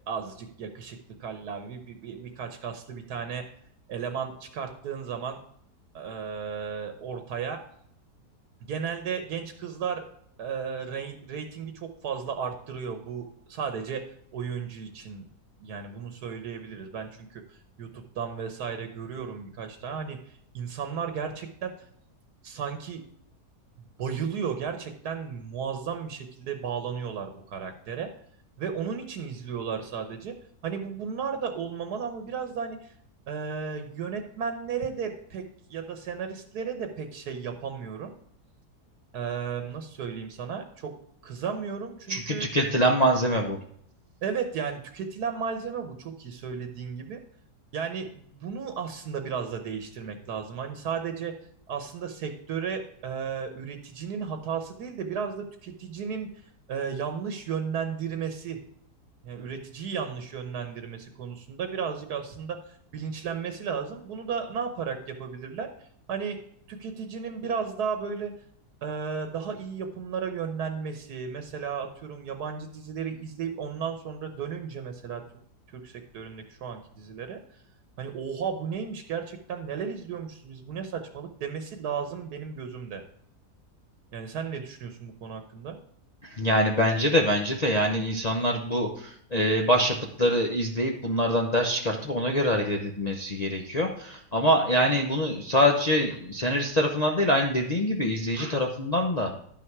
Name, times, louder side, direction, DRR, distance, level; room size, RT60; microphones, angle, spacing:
voice 1, 0.1-3.5 3.9-5.4 5.9-7.6 8.6-10.0 10.4-15.3 15.6-21.8 22.4-23.0 24.0-28.1 28.6-30.3 30.6-32.9 33.3-35.4 35.7-38.1 39.1-40.9 41.2-42.5 44.2-47.2 47.7-51.3 51.7-58.6 59.2-66.4 66.7-68.3 68.8-75.2 75.7-77.6 78.0-83.0 84.1-85.8, right 6 dB, 80° right, 7 dB, 1.5 m, -34 dB
voice 2, 42.1-43.6 86.2-99.3, equal, 30° left, 0 dB, 0.8 m, -24 dB
11.0 x 5.9 x 4.7 m, 0.66 s
omnidirectional pair, 1.7 m